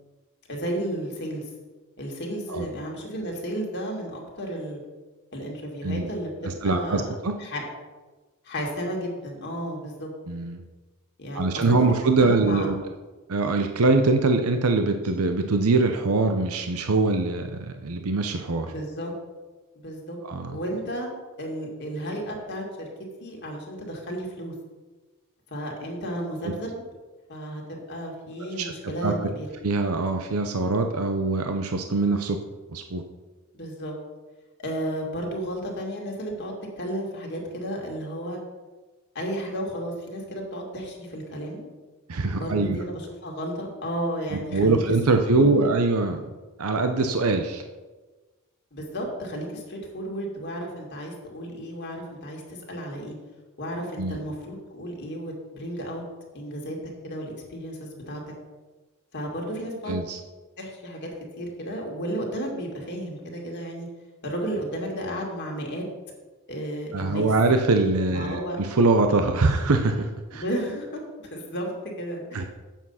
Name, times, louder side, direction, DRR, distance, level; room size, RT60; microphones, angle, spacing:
voice 1, 0.5-1.4 2.0-4.8 5.3-7.1 7.4-7.6 8.4-10.1 11.2-12.7 18.7-19.1 19.8-20.2 20.5-21.1 21.4-22.9 23.2-24.5 25.5-26.8 27.3-29.5 33.5-33.9 34.6-38.4 39.1-41.7 42.4-44.8 45.4-45.7 48.7-53.1 53.6-56.0 56.3-56.8 57.0-58.2 59.1-60.0 60.6-61.1 61.4-63.9 64.2-65.8 66.5-67.3 68.1-68.6 70.3-71.0 71.3-71.7 72.0-72.5, equal, 50° left, -1 dB, 2.2 m, -33 dB
voice 2, 6.4-7.3 10.3-10.6 11.3-12.8 13.3-18.7 20.2-20.6 26.4-26.5 28.4-28.7 29.0-29.3 29.6-32.4 32.7-33.0 42.1-42.8 44.3-46.2 46.6-47.6 54.0-54.2 59.9-60.2 66.9-70.4 72.3-72.5, right 3 dB, 75° right, 6 dB, 0.7 m, -23 dB
8.3 x 7.3 x 5.6 m, 1.2 s
head